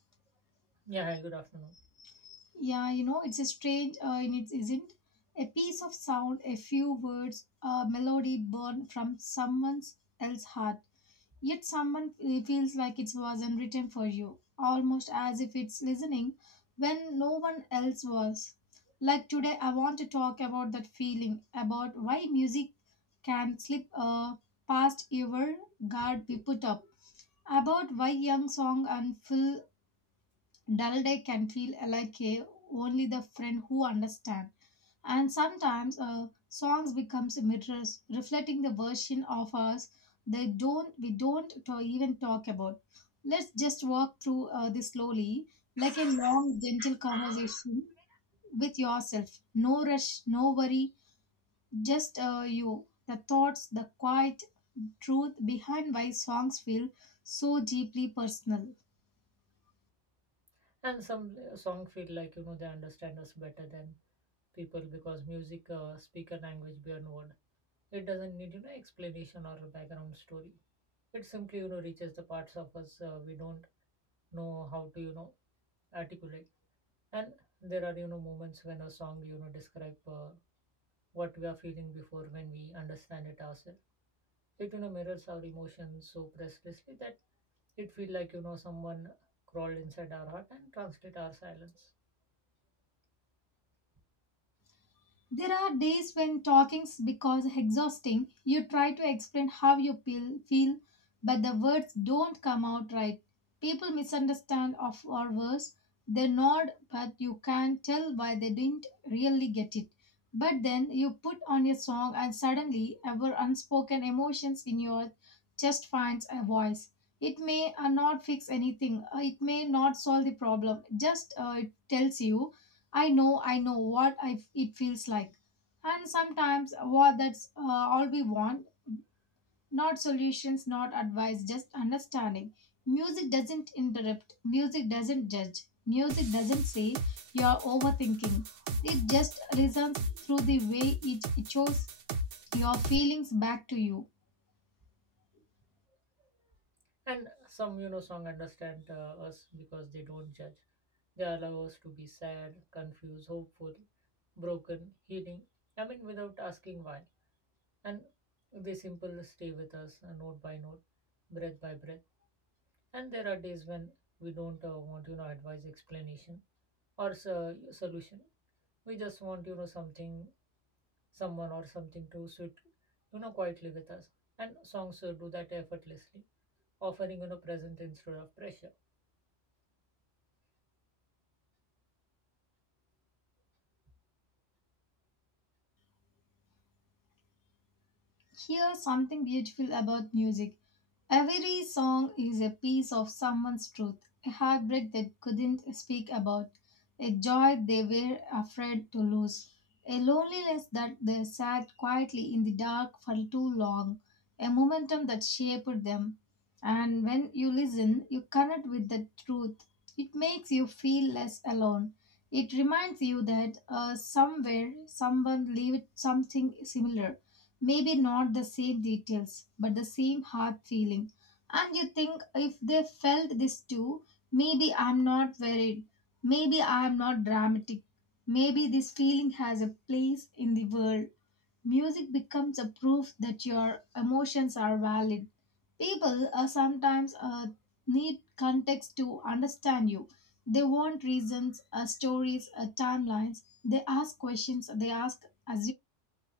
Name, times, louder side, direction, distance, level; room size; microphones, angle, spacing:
voice 1, 0.8-1.7 26.0-26.1 45.8-46.4 46.8-47.6 60.8-63.9 64.6-67.3 67.9-70.6 71.1-73.6 74.3-75.3 75.9-76.4 77.1-77.3 77.6-80.4 81.1-83.7 84.6-87.1 87.8-89.1 89.5-91.9 147.1-150.5 151.2-153.8 154.4-155.4 155.8-157.0 157.8-158.1 158.5-160.8 161.3-162.0 162.9-163.9 164.2-166.4 167.0-168.3 168.8-170.3 171.1-172.5 173.1-174.1 174.4-176.2 176.8-178.7, right 2 dB, 35° right, 1.5 m, -42 dB
voice 2, 2.0-4.9 5.4-9.9 10.2-10.8 11.4-16.3 16.8-18.5 19.0-22.7 23.2-24.4 24.7-26.8 27.5-29.6 30.7-34.5 35.0-39.9 40.3-42.8 43.2-45.4 45.8-47.9 48.5-49.3 49.5-50.9 51.7-52.8 53.1-54.3 54.8-56.9 57.3-58.7 95.3-100.8 101.2-103.2 103.6-105.7 106.1-109.8 110.3-115.1 115.6-116.8 117.2-122.5 122.9-125.3 125.8-129.0 129.7-132.5 132.9-134.2 134.4-138.4 138.8-140.0 140.3-141.9 142.5-144.0 188.4-190.5 191.1-194.0 194.2-196.5 197.0-199.5 199.8-204.0 204.4-206.1 206.6-209.5 210.0-211.9 212.3-217.1 217.6-221.1 221.5-224.0 224.3-225.8 226.2-227.8 228.3-231.1 231.6-235.3 235.8-237.5 237.9-240.0 240.5-243.4 243.6-245.1 245.5-245.7, left 3 dB, 20° left, 0.6 m, -31 dB
sound 1, 136.1-143.0, equal, 85° right, 1.1 m, -33 dB
4.5 x 2.1 x 2.7 m
omnidirectional pair, 1.2 m